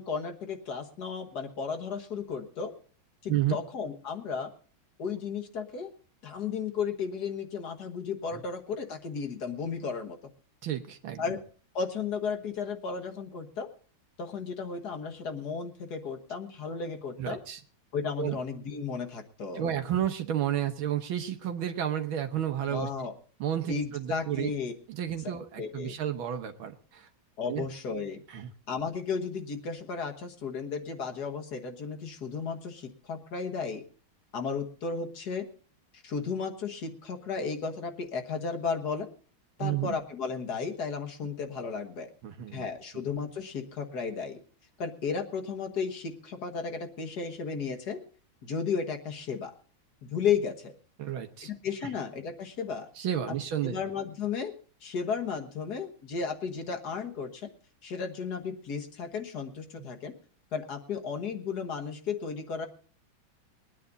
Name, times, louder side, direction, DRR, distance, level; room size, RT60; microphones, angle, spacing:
voice 1, 0.0-2.7 3.2-4.5 5.0-5.9 6.2-10.2 11.2-11.4 11.8-13.7 14.2-17.4 17.9-19.7 22.7-23.1 23.7-24.7 25.2-26.0 27.4-28.2 28.7-33.8 34.3-35.5 36.0-39.1 39.6-42.1 42.5-44.4 44.8-48.0 48.4-49.5 50.0-50.7 51.4-52.9 53.3-53.4 53.6-54.5 54.8-57.5 57.8-60.1 60.5-62.7, left 5 dB, 55° left, 4 dB, 1.8 m, -34 dB
voice 2, 10.6-11.2 17.2-17.6 18.2-18.4 19.5-22.9 23.4-24.5 24.9-27.1 27.5-27.7 28.3-28.5 39.6-40.0 42.2-42.6 51.0-51.5 51.8-51.9 53.0-53.8 59.8-59.9, right 10 dB, 75° right, 6 dB, 1.8 m, -31 dB
21.5 x 9.7 x 3.9 m, 0.42 s
omnidirectional pair, 2.2 m